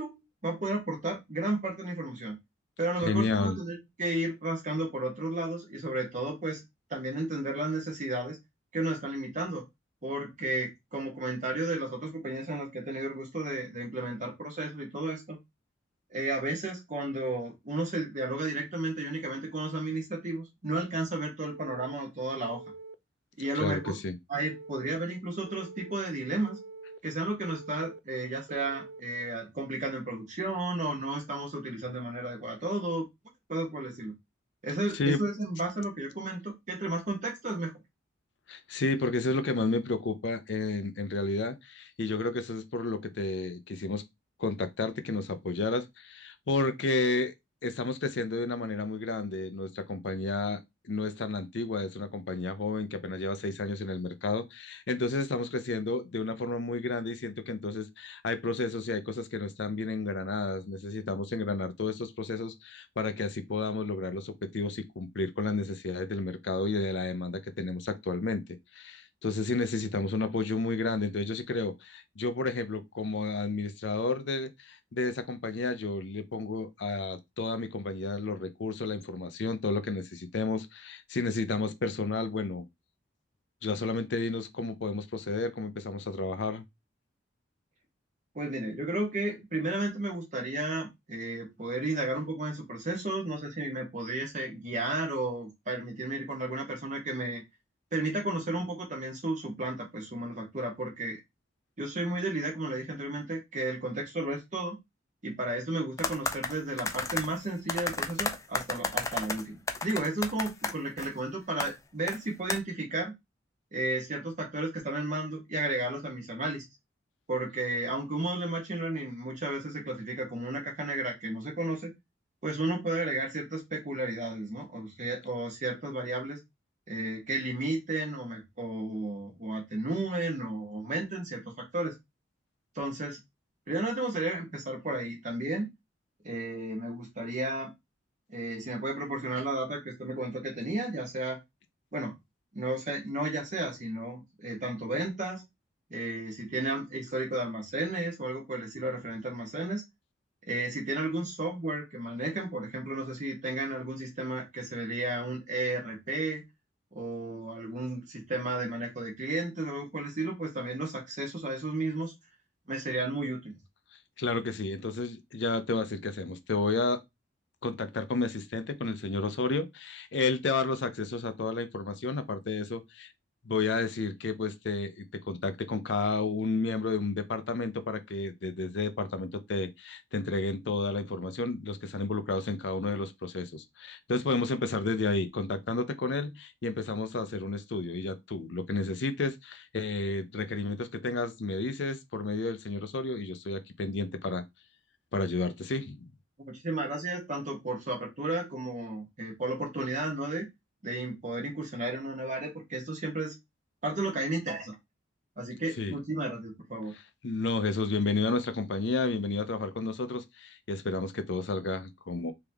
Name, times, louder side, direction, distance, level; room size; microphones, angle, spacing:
voice 1, 0.0-2.4 2.8-6.6 6.9-8.4 8.7-9.6 10.0-15.4 16.1-22.6 23.4-24.0 24.3-26.6 27.0-33.0 33.5-34.1 34.6-37.7 88.3-97.4 97.9-101.2 101.8-104.8 105.2-109.5 109.8-113.1 113.7-116.6 117.3-121.9 122.4-126.4 126.9-131.9 132.7-133.2 133.7-135.7 136.2-137.7 138.3-141.4 141.9-142.1 142.5-145.4 145.9-149.8 150.5-156.4 156.9-162.1 162.7-163.5 196.5-200.5 200.8-203.4 203.8-204.7 205.4-206.9, right 2 dB, 40° right, 1.2 m, -33 dB
voice 2, 3.0-3.6 23.5-24.2 34.9-35.2 38.5-44.0 44.4-47.3 47.6-68.4 68.8-82.7 83.6-86.6 164.2-167.0 167.6-173.1 173.4-194.4 195.1-196.0 205.8-206.0 207.2-212.3, left 3 dB, 70° left, 0.6 m, -31 dB
Telephone, 21.4-21.9 22.4-22.9 23.4-24.0 24.4-25.0 25.5-26.0 26.5-27.0 27.5-28.0 28.5-29.0, right 3 dB, 60° right, 0.3 m, -45 dB
sound 1, 106.0-107.3 107.7-111.1 111.6-111.7 112.1-112.2 112.5-112.6, left 3 dB, 15° left, 0.4 m, -32 dB
3.5 x 2.9 x 3.4 m
head